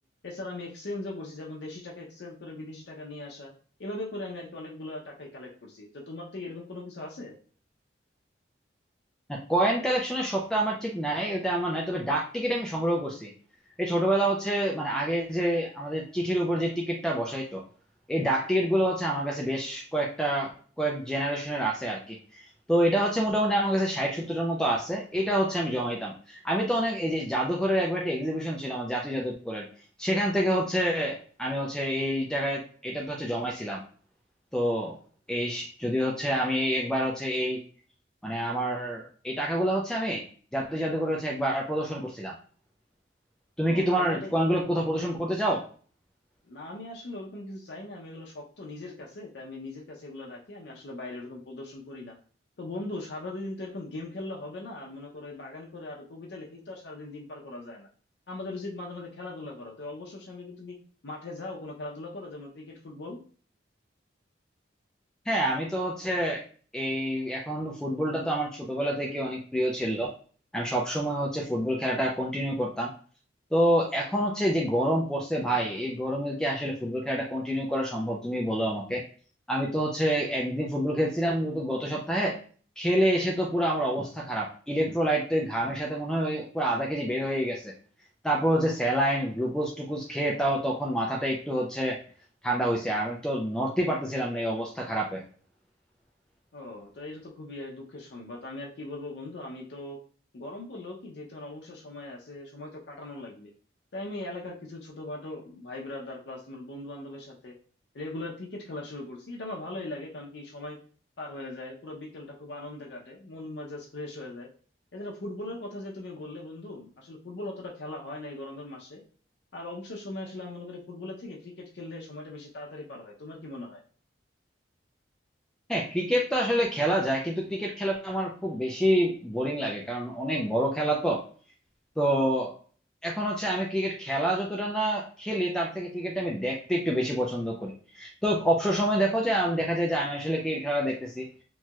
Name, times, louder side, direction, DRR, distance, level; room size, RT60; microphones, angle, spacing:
voice 1, 0.2-3.5 3.8-7.3 43.6-44.3 46.5-52.2 52.6-57.9 58.3-60.8 61.0-63.2 96.5-100.0 100.3-103.5 103.9-107.6 107.9-110.8 111.2-114.5 114.9-119.0 119.5-123.8, left 2 dB, 65° left, -2 dB, 0.5 m, -39 dB
voice 2, 9.3-13.3 13.8-17.6 18.1-20.5 20.8-29.7 30.0-33.8 34.5-35.0 35.3-37.6 38.2-40.2 40.5-42.3 43.6-45.6 65.3-66.4 66.7-70.1 70.5-72.9 73.5-79.0 79.5-82.4 82.8-87.7 88.2-92.0 92.4-95.2 125.7-131.2 132.0-132.5 133.0-141.3, equal, 5° left, -1 dB, 0.3 m, -27 dB
3.0 x 2.8 x 2.2 m, 0.43 s
head